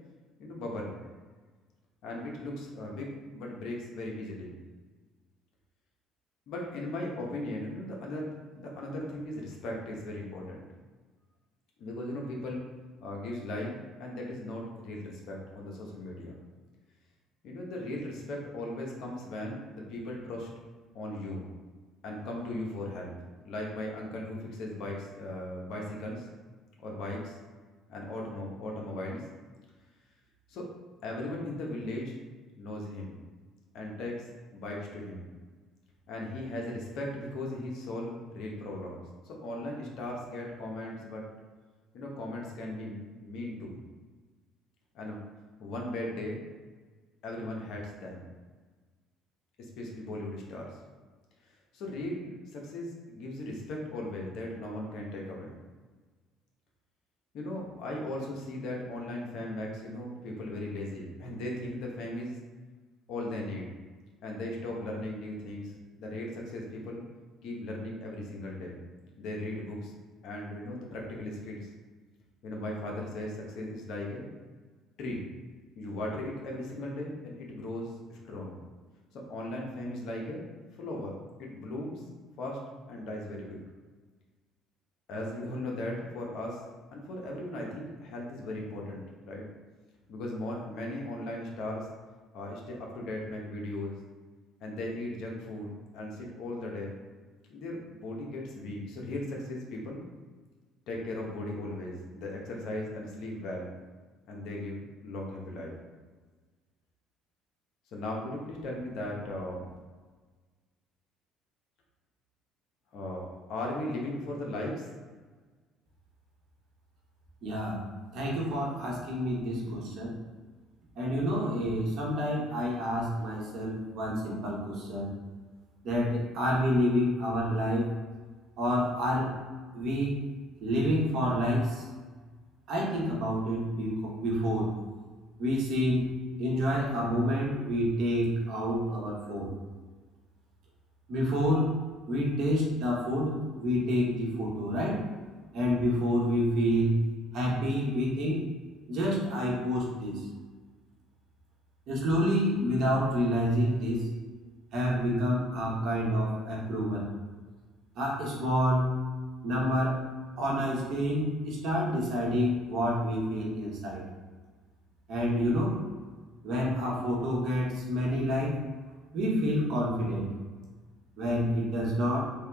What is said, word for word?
you know bubble, and it looks uh, big but breaks very easily. But in my opinion, you know, the other the another thing is respect is very important, because you know people uh, gives like, and that is not real respect on the social media. You know, the real respect always comes when the people trust on you and come to you for help, like my uncle who fixes bikes, uh, bicycles or bikes and automo- automobiles. So everyone in the village knows him and takes bikes to him, and he has respect because he solve real problems. So online stars get comments, but you know comments can be mean too, and one bad day everyone hates them, especially Bollywood stars. So real success gives you respect always that no one can take away. You know, I also see that online fame makes you know people very lazy, and they think the fame is all they need, and they stop learning new things. The real success people keep learning every single day. They read books and you know the practical skills. You know, my father says success is like a tree. You water it every single day and it grows strong. So online fame is like a flower. It blooms fast and dies very quick. As we all know that for us and for everyone, I think health is very important, right? Because more, many online stars uh, stay up to date, make videos, and they eat junk food and sit all the day. Their body gets weak. So real success people take care of body always. They exercise and sleep well, and they live long happy life. So now could you please tell me that uh, uh, are we living for the likes? Yeah, thank you for asking me this question. And you know, eh, sometimes I ask myself one simple question, that are we living our life or are we living for likes? I think about it beco- before we see enjoy a moment we take out our phone. Before we taste the food, we take the photo, right? And before we feel happy, we think just I post this. Slowly, without realizing this, have become a kind of approval. A small number on a screen start deciding what we feel inside. And you know, when a photo gets many likes, we feel confident. When it does not,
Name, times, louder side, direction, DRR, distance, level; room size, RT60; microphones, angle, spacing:
voice 1, 0.4-1.0 2.0-4.6 6.5-10.7 11.8-12.6 13.0-16.3 17.4-20.5 20.9-21.5 22.0-23.1 23.4-26.3 26.8-27.4 27.9-29.2 30.5-30.7 31.0-32.2 32.6-33.2 33.7-35.3 36.1-39.0 39.2-41.2 41.9-43.8 44.9-45.2 45.6-46.4 47.2-48.2 49.8-50.7 51.7-55.5 57.3-62.4 63.1-63.7 64.2-67.0 67.4-68.8 69.2-69.9 70.2-71.7 72.4-74.3 75.0-75.2 75.7-78.6 79.1-80.4 80.8-82.0 82.4-82.6 82.9-83.6 85.1-86.6 86.9-89.5 90.1-91.9 92.3-94.0 94.6-96.9 97.5-100.1 100.9-103.7 104.3-105.7 107.9-109.6 112.9-114.9, left 1 dB, 70° left, -1 dB, 1.0 m, -37 dB
voice 2, 117.4-117.8 118.1-120.1 121.0-125.1 125.8-127.9 128.6-129.3 129.7-130.2 130.6-131.9 132.7-134.7 135.4-136.1 136.4-139.5 141.1-141.8 142.1-145.0 145.5-147.0 147.3-148.5 148.9-150.2 151.9-154.1 154.7-157.1 158.0-159.0 159.4-160.0 160.4-164.1 165.1-165.8 166.4-168.6 169.1-170.3 171.2-172.2, equal, 65° right, -3 dB, 1.2 m, -28 dB
3.4 x 2.8 x 3.5 m, 1.4 s
supercardioid pair, 80°, 0 cm